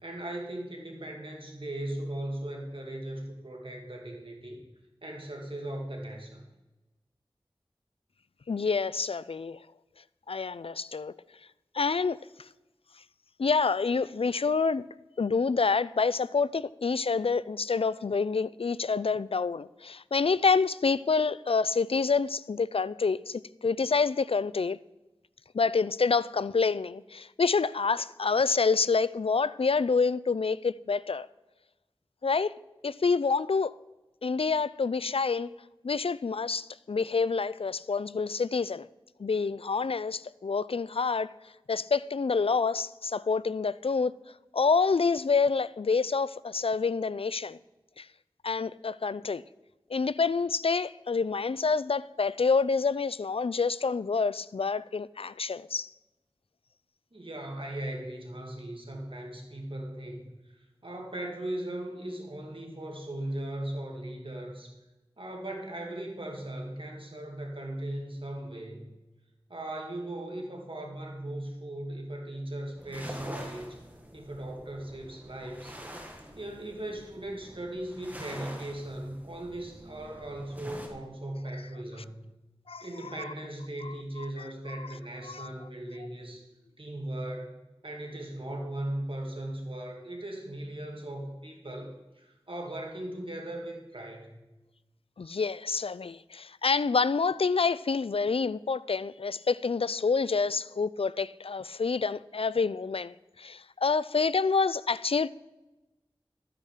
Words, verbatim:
And I think Independence Day should also encourage us to protect the dignity and success of the nation. Yes, Ravi, I understood. And yeah, you we should do that by supporting each other instead of bringing each other down. Many times people, uh, citizens the country cit- criticize the country, but instead of complaining, we should ask ourselves like what we are doing to make it better, right? If we want to India to be shine, we should must behave like a responsible citizen, being honest, working hard, respecting the laws, supporting the truth. All these were like ways of uh, serving the nation and a country. Independence Day reminds us that patriotism is not just on words but in actions. Yeah, I agree, Jhansi. Sometimes people think uh, patriotism is only for soldiers or leaders, uh, but every person can serve the country in some way. Uh, you know, if a farmer grows food, if a teacher spreads knowledge, if a doctor saves lives, and if a student studies with dedication, all these are also forms of patriotism. Independence Day teaches us that the nation building is teamwork and it is not one person's work, it is millions of people are working together with pride. Yes, Ravi. And one more thing I feel very important, respecting the soldiers who protect our freedom every moment. Uh, freedom was achieved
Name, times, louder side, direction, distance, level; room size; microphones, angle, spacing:
voice 1, 0.0-4.7 5.0-6.4 57.1-64.7 65.2-68.9 69.5-73.9 74.1-75.8 76.3-82.2 82.8-86.4 86.8-87.5 87.8-94.5, right 1 dB, 65° right, 2.4 m, -38 dB
voice 2, 8.5-9.7 10.3-11.1 11.7-12.5 13.4-14.9 15.2-24.8 25.5-31.3 32.2-32.5 32.8-33.7 34.2-35.5 35.8-38.9 39.2-44.1 44.5-47.6 48.0-48.1 48.4-49.4 49.9-55.9 82.7-82.9 83.2-83.3 84.2-84.3 85.2-85.5 95.2-105.3, left 4 dB, 75° left, 0.4 m, -27 dB
sound 1, 72.8-80.9, equal, 15° right, 2.1 m, -45 dB
13.0 x 9.7 x 5.0 m
wide cardioid pair, 50°, 10 cm